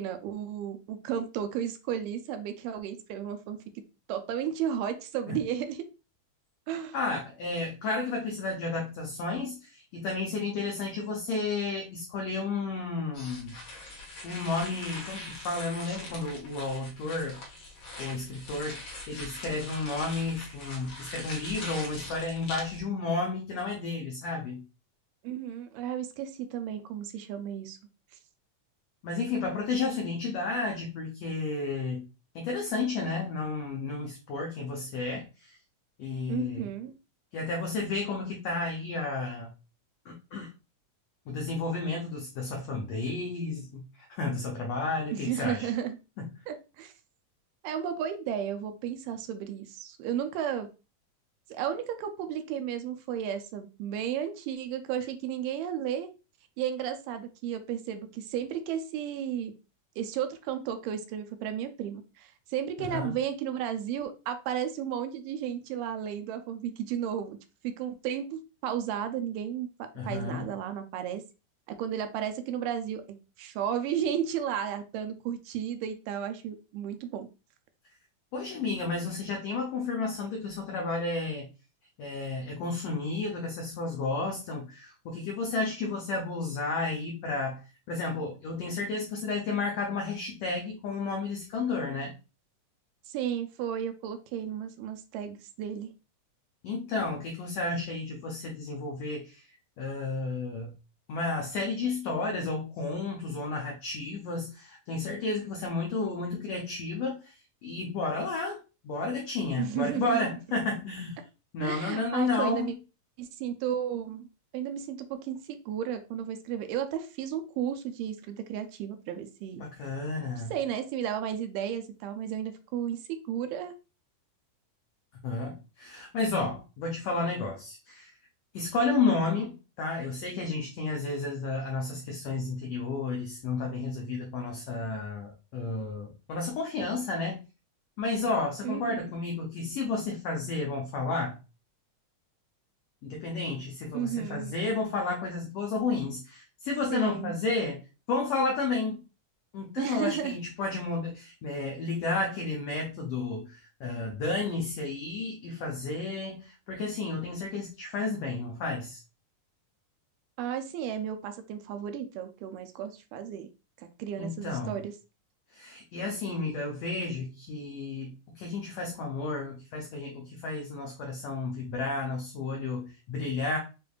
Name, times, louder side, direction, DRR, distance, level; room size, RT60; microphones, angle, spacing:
voice 1, 0.0-3.6 4.1-5.8 6.7-7.0 25.2-27.8 36.3-36.9 45.1-46.0 46.5-46.9 47.6-50.7 51.5-56.1 56.6-59.5 60.0-67.4 67.6-71.2 71.7-77.3 93.1-95.9 109.6-110.2 111.6-112.7 113.2-114.3 114.5-119.6 120.5-123.7 138.6-139.1 143.9-144.6 146.9-147.3 149.8-150.4 160.4-163.5 164.0-164.9, right 9 dB, 85° right, 7 dB, 2.2 m, -33 dB
voice 2, 6.9-13.6 14.2-17.4 18.0-24.6 29.0-32.0 32.3-35.5 36.0-36.7 37.3-39.5 40.0-40.5 41.3-45.7 46.2-46.3 62.8-63.1 69.9-70.5 78.3-81.5 82.0-87.6 87.9-92.1 96.6-99.4 99.8-100.7 101.1-107.3 107.6-108.6 108.8-111.2 111.5-112.7 119.6-120.5 125.2-128.1 128.5-137.4 138.0-141.4 143.0-149.0 149.5-159.0 164.2-164.8 165.5-173.6, left 3 dB, 85° left, 1 dB, 1.4 m, -32 dB
sound 1, 13.1-22.8, left 2 dB, 55° left, 1.6 m, -42 dB
6.8 x 2.5 x 2.4 m, 0.30 s
omnidirectional pair, 3.8 m